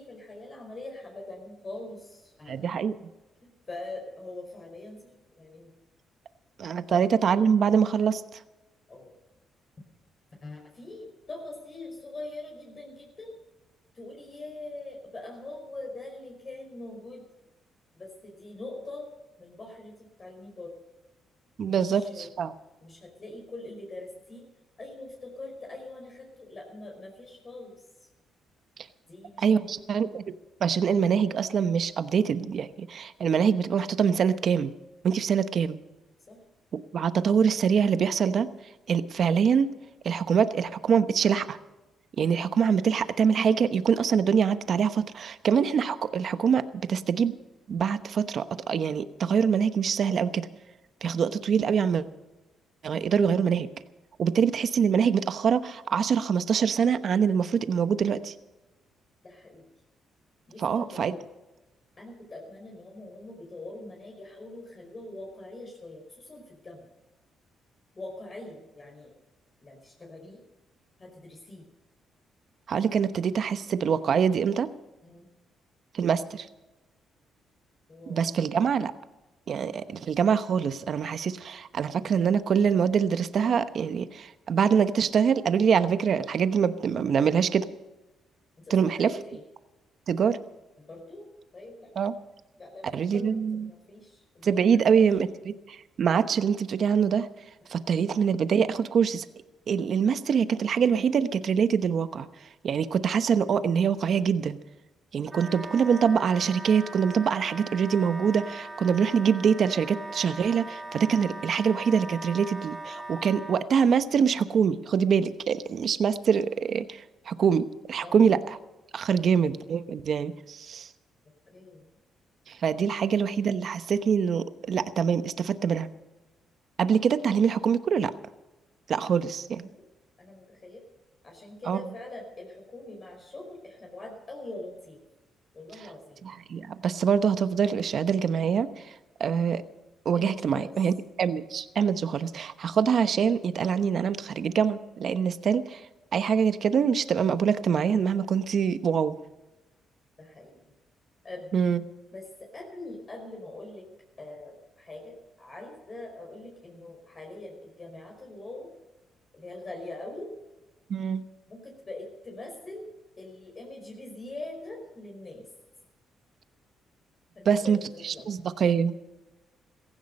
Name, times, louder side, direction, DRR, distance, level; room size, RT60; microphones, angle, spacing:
voice 1, 0.0-2.8 3.4-5.1 5.4-5.7 6.9-7.3 8.9-9.1 10.4-13.4 13.9-17.2 18.0-19.1 19.4-20.7 21.7-22.3 22.8-24.4 24.8-27.8 29.1-29.8 36.3-36.4 59.2-59.7 60.5-61.3 62.0-66.8 68.0-69.1 69.6-70.4 71.0-71.7 75.0-75.3 77.9-78.4 88.6-89.4 90.9-91.3 91.5-91.9 92.6-95.0 105.1-105.4 118.0-118.3 119.1-119.4 121.5-121.9 122.9-123.0 129.7-129.8 130.2-130.8 131.2-135.0 135.5-136.4 140.1-140.7 150.2-150.6 151.2-151.6 152.1-153.9 154.2-158.7 159.3-160.3 161.5-165.5 167.4-168.3, left 2 dB, 35° left, 0 dB, 5.1 m, -43 dB
voice 2, 2.5-3.0 6.6-8.2 21.6-22.5 29.4-30.2 30.6-34.7 35.0-35.8 36.7-38.5 38.9-39.7 40.0-41.6 42.2-46.6 46.9-47.4 47.7-50.5 51.0-52.0 52.8-53.7 54.2-58.3 60.6-61.1 72.7-74.7 75.9-76.5 78.1-78.9 79.5-87.6 88.7-89.1 90.1-90.4 92.0-92.1 92.9-93.7 94.4-97.3 97.7-99.2 99.7-102.3 102.6-104.6 105.1-118.6 118.9-120.9 122.5-125.9 126.8-128.1 128.9-129.7 131.7-131.8 136.2-138.9 139.2-139.6 140.0-145.8 146.1-149.1 151.5-151.8 160.9-161.2 167.4-167.8 168.0-168.9, right 7 dB, 60° right, 11 dB, 1.0 m, -24 dB
Wind instrument woodwind instrument, 105.3-113.6, right 2 dB, 25° right, 1.7 m, -40 dB
16.5 x 15.5 x 5.4 m, 1.0 s
cardioid pair, 90°, 0 cm